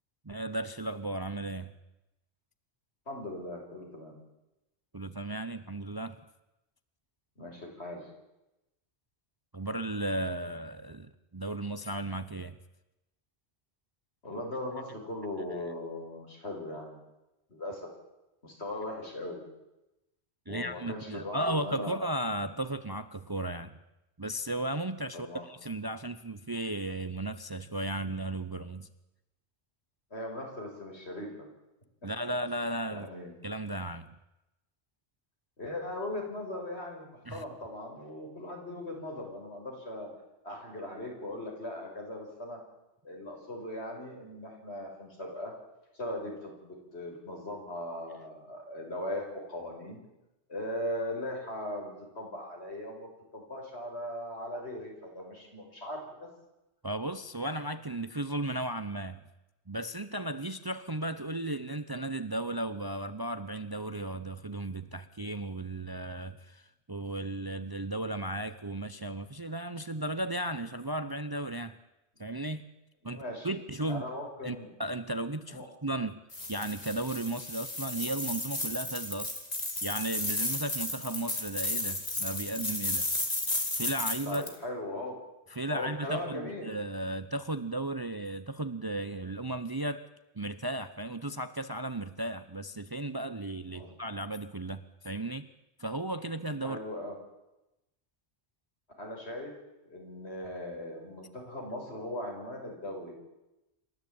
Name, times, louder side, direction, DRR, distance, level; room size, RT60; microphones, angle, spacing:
voice 1, 0.2-1.7 4.9-6.2 9.5-12.6 20.5-23.7 24.2-28.9 32.0-33.1 33.4-34.1 37.3-37.4 56.8-59.2 59.7-71.8 72.2-72.6 73.0-74.0 74.4-76.2 76.5-79.3 79.8-83.1 83.7-84.4 85.5-90.1 90.3-95.5 95.8-96.8, right 1 dB, 25° right, 12 dB, 0.7 m, -35 dB
voice 2, 3.1-4.2 7.4-8.1 14.2-17.0 17.5-17.9 18.4-19.4 20.5-22.0 25.1-25.5 30.1-31.5 32.9-33.3 35.6-40.1 40.4-42.6 43.0-45.5 45.9-50.0 50.5-56.3 73.0-73.6 73.9-74.7 75.5-75.7 84.3-85.2 85.7-86.7 93.7-93.9 96.6-97.2 99.0-99.5 99.9-103.1, left 1 dB, 75° left, 0 dB, 6.0 m, -39 dB
sound 1, 76.3-84.6, left 2 dB, 35° left, 3.0 m, -33 dB
27.5 x 13.5 x 8.8 m, 0.94 s
omnidirectional pair, 1.1 m